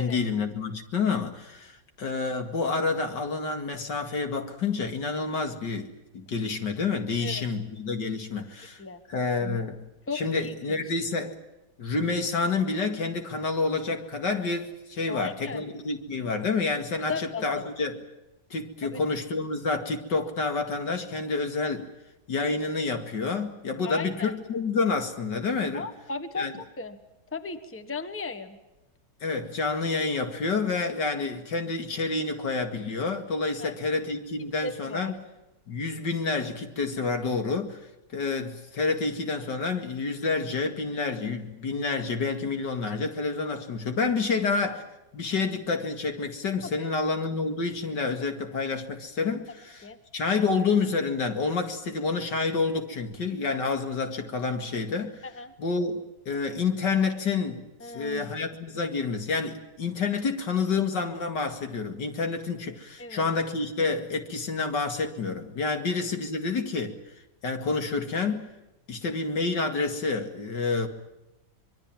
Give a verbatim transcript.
değilim ne zaman çıktığını ama e, bu arada alınan mesafeye bakınca inanılmaz bir gelişme değil mi? Evet, Değişim ya da gelişme. kesinlikle. E, Çok Şimdi iyi neredeyse Rümeysa'nın bile kendi kanalı olacak kadar bir şey var. aynen. Teknolojik şey var değil mi? Yani sen açıp da az Tabii, önce Tik- tabii. konuştuğumuzda TikTok'ta vatandaş kendi özel yayınını yapıyor. Ya bu da bir tür Aynen. televizyon aslında değil mi? Ha, tabii tabii Yani tabii. Tabii ki. Canlı yayın. evet, canlı yayın yapıyor ve yani kendi içeriğini koyabiliyor. Dolayısıyla Tabii. T R T ikiden Kitlesi var. sonra yüz binlerce kitlesi var, doğru. Ee, T R T ikiden sonra yüzlerce, binlerce, binlerce belki milyonlarca televizyon açılmış oluyor. Ben bir şey daha bir şeye dikkatini çekmek isterim. Senin Tabii. alanın olduğu için de özellikle paylaşmak isterim. Tabii ki. Şahit olduğum üzerinden olmak istedim. Onu şahit olduk çünkü. Yani ağzımız açık kalan bir şeydi. Hı hı. Bu e, internetin e, Hmm, hayatımıza girmesi. Yani interneti tanıdığımız andan bahsediyorum. İnternetin şu, şu evet. andaki işte etkisinden bahsetmiyorum. Yani birisi bize dedi ki, yani konuşurken işte bir mail adresi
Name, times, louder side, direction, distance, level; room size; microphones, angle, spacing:
voice 1, 0.0-8.8 9.1-11.4 11.8-18.0 18.5-21.9 22.3-25.9 26.4-26.5 29.2-35.1 35.7-37.8 38.1-44.8 45.1-49.8 50.1-55.3 55.6-56.0 56.3-67.0 67.4-68.5 68.9-70.9, left 4 dB, 75° left, 2.8 m, -28 dB
voice 2, 10.1-10.8 15.1-15.7 17.1-17.7 18.8-19.0 23.8-24.3 25.7-27.0 27.3-28.6 33.6-33.7 34.6-35.1 46.6-46.9 49.8-50.0 55.2-55.5 57.8-58.3 63.0-63.2, left 4 dB, 10° left, 1.3 m, -36 dB
25.0 x 22.5 x 7.5 m
omnidirectional pair, 1.9 m